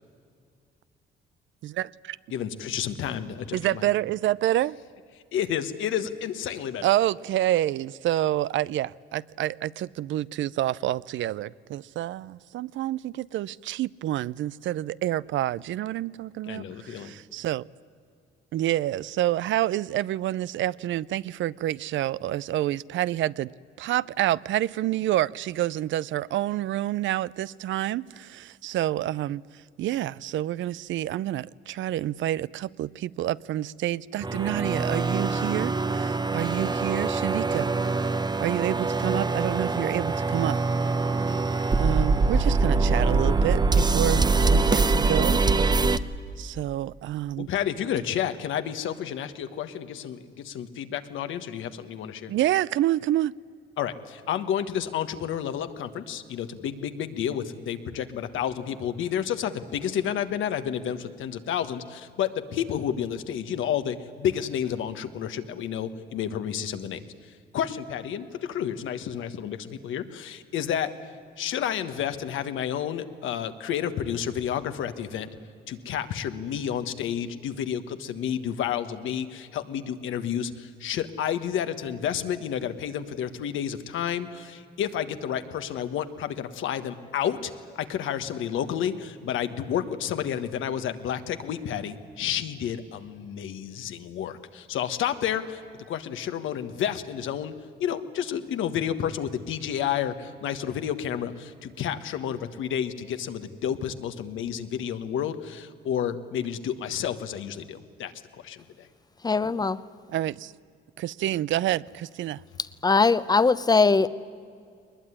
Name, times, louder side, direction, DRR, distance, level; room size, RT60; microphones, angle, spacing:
voice 1, 1.6-2.2 3.5-4.8 6.8-17.6 18.5-23.5 23.8-37.7 38.4-40.6 41.8-45.7 46.4-47.5 52.3-53.4 110.1-110.5 111.0-112.4, right 13 dB, 75° right, 21 dB, 0.5 m, -28 dB
voice 2, 2.3-3.8 5.3-6.9 16.5-17.1 47.4-52.3 53.8-67.0 67.5-70.9 71.4-75.3 75.7-95.6 95.9-97.5 97.8-108.9, left 9 dB, 80° left, 10 dB, 1.4 m, -30 dB
sound 1, 34.2-46.0, right 3 dB, 20° right, 0.8 m, -24 dB
voice 3, 109.2-109.8 112.8-114.1, left 4 dB, 20° left, 16 dB, 0.8 m, -20 dB
21.0 x 20.5 x 9.8 m, 2.3 s
cardioid pair, 90°, 20 cm